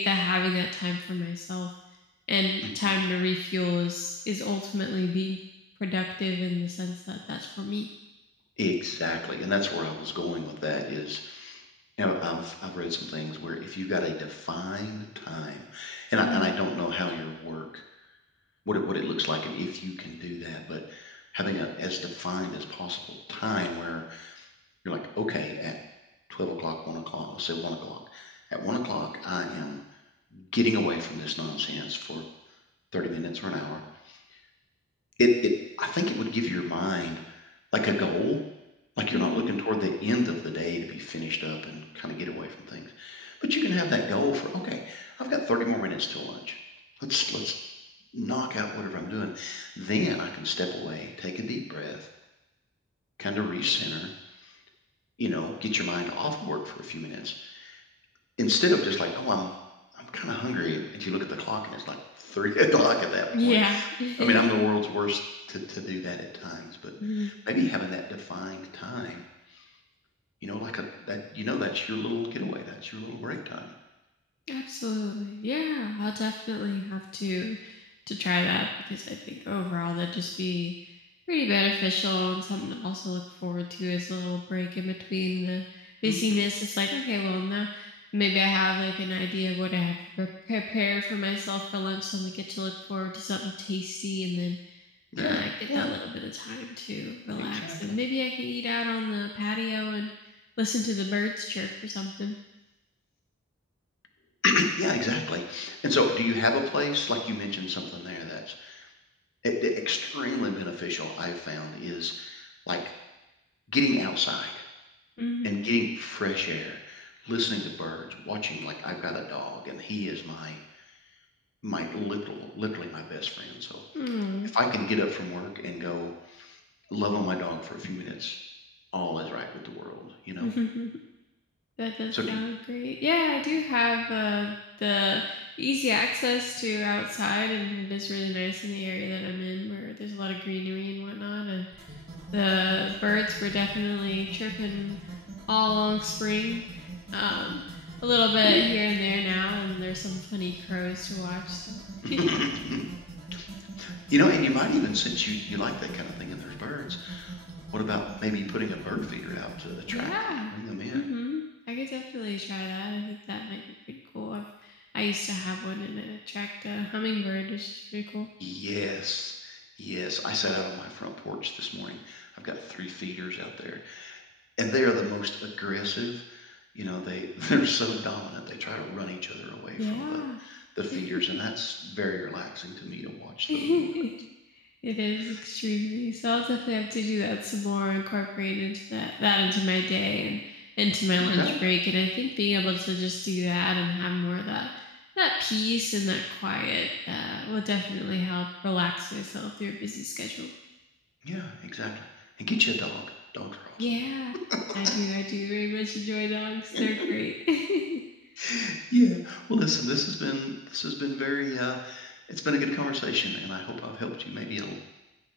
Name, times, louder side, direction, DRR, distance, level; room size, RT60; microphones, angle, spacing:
voice 1, 0.0-1.7 2.3-5.4 5.8-7.9 16.2-16.5 39.1-39.6 63.3-64.4 67.0-67.4 74.5-80.9 81.3-94.8 95.2-100.1 100.6-102.4 115.2-115.7 123.9-124.5 130.4-130.9 131.8-142.0 142.3-145.2 145.5-146.8 147.1-151.8 152.1-152.2 159.9-160.5 160.9-168.3 179.8-180.4 180.9-181.2 183.5-184.3 184.5-200.5 203.8-204.3 204.7-208.0, left 3 dB, 45° left, 5 dB, 0.4 m, -29 dB
voice 2, 8.6-11.6 12.0-17.8 18.7-24.4 24.8-25.8 26.3-29.8 30.3-32.2 32.9-34.2 35.2-35.5 35.8-37.4 37.7-38.4 39.0-46.6 47.1-47.6 48.1-52.1 53.2-54.1 54.4-54.5 55.2-57.8 58.4-59.5 59.9-63.8 64.2-65.2 65.5-69.2 69.5-69.6 70.4-73.7 86.0-86.2 95.1-95.9 97.4-97.9 104.4-108.9 109.4-112.8 113.7-114.6 115.4-120.6 121.6-123.8 124.5-126.6 126.9-128.4 128.9-129.5 129.8-130.5 132.1-132.4 148.4-148.6 152.0-152.8 153.3-153.5 153.8-157.4 157.7-161.0 168.4-174.2 174.6-183.7 185.2-185.4 191.3-191.5 201.2-202.1 202.4-203.0 203.3-203.9 204.7-205.1 206.7-207.1 208.4-214.7, left 2 dB, 65° left, 5 dB, 0.9 m, -30 dB
sound 1, 141.7-160.1, right 2 dB, 30° right, 1.7 m, -42 dB
8.2 x 6.7 x 4.7 m, 0.98 s
head